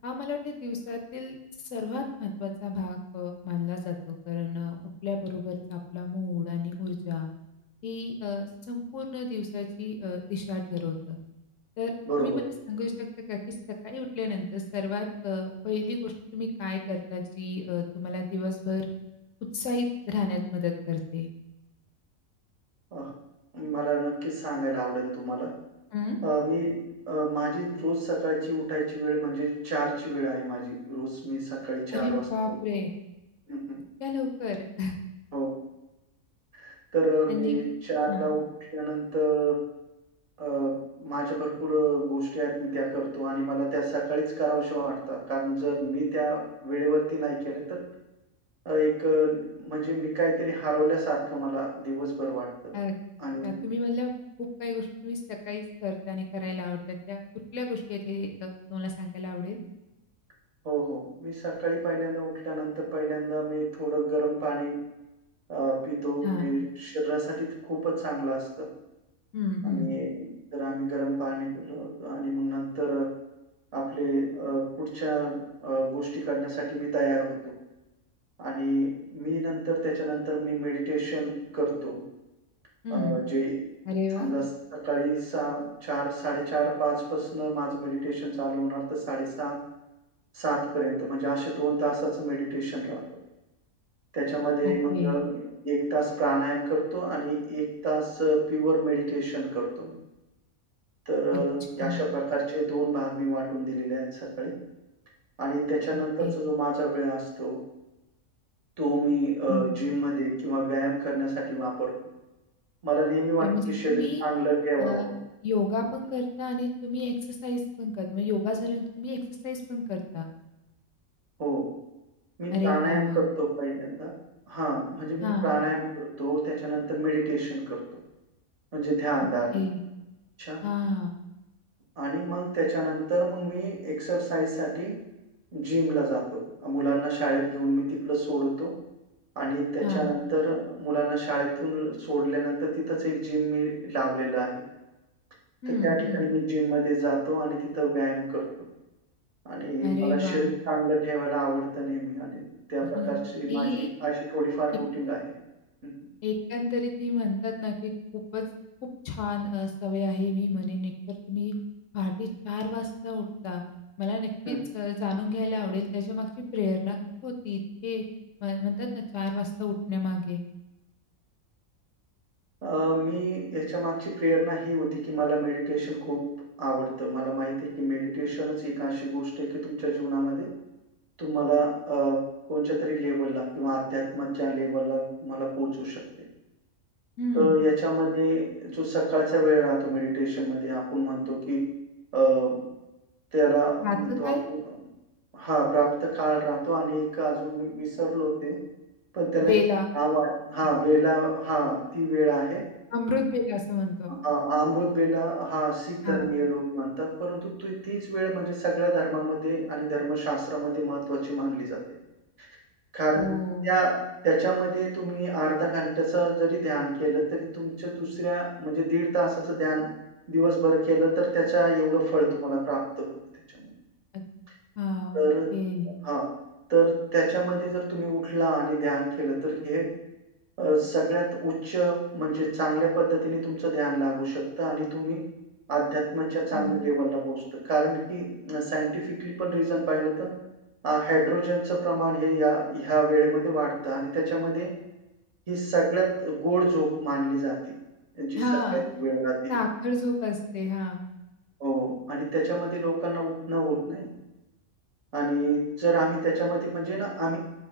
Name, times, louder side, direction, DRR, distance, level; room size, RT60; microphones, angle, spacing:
voice 1, 0.0-1.4 1.7-4.8 5.0-7.3 7.8-11.2 11.8-13.4 13.8-18.9 19.5-21.3 25.9-26.2 31.9-32.9 34.0-35.0 37.3-37.6 38.1-38.2 52.7-53.0 53.4-54.1 54.4-57.2 57.5-59.6 66.2-66.5 69.3-69.9 82.8-83.2 83.9-84.3 94.6-95.2 101.3-101.4 101.8-102.0 106.2-106.4 109.5-109.8 113.4-114.2 114.8-115.1 115.4-119.2 119.4-120.3 122.5-123.2 125.2-125.5 129.5-129.8 130.6-131.1 139.8-140.1 145.6-146.2 149.8-150.5 152.9-153.1 153.5-153.9 156.2-158.5 159.0-161.5 161.9-163.6 164.0-166.3 166.5-167.0 167.2-168.0 168.4-170.4 187.2-187.5 193.8-194.4 199.4-199.9 202.9-204.1 206.0-206.3 213.1-213.7 224.1-224.2 224.8-225.2 225.5-225.9 236.5-236.8 248.4-248.8 249.5-251.0, left 3 dB, 70° left, 4 dB, 0.9 m, -30 dB
voice 2, 12.1-12.4 22.9-23.1 23.5-25.5 26.2-26.8 27.1-32.5 33.5-33.8 35.3-35.5 36.6-38.4 38.7-39.6 40.4-47.9 48.6-52.7 53.2-53.6 60.6-64.8 65.5-68.7 69.6-73.1 73.7-77.4 78.4-82.0 82.9-83.6 84.2-84.4 84.7-89.6 90.3-93.0 94.1-99.9 101.1-104.5 105.4-107.6 108.8-111.9 112.8-115.1 121.4-121.7 122.4-124.1 124.5-127.8 128.7-129.6 130.4-130.6 132.0-135.0 135.5-138.7 139.4-144.5 145.7-148.4 149.4-155.2 155.8-155.9 164.4-164.6 172.6-176.3 176.6-180.5 181.2-182.2 182.5-186.0 187.3-191.6 192.1-192.6 193.3-194.7 195.3-198.6 199.1-199.5 199.9-202.6 204.1-211.8 212.9-213.3 213.6-214.0 214.2-219.9 220.3-223.1 223.6-223.7 225.1-225.5 226.0-226.3 226.7-229.9 230.6-235.3 235.7-240.4 240.8-244.8 245.5-247.7 248.1-248.4 248.7-249.6 251.6-254.1 255.1-257.4, right 2 dB, 60° right, -2 dB, 1.3 m, -27 dB
5.6 x 2.4 x 3.5 m, 0.94 s
omnidirectional pair, 1.5 m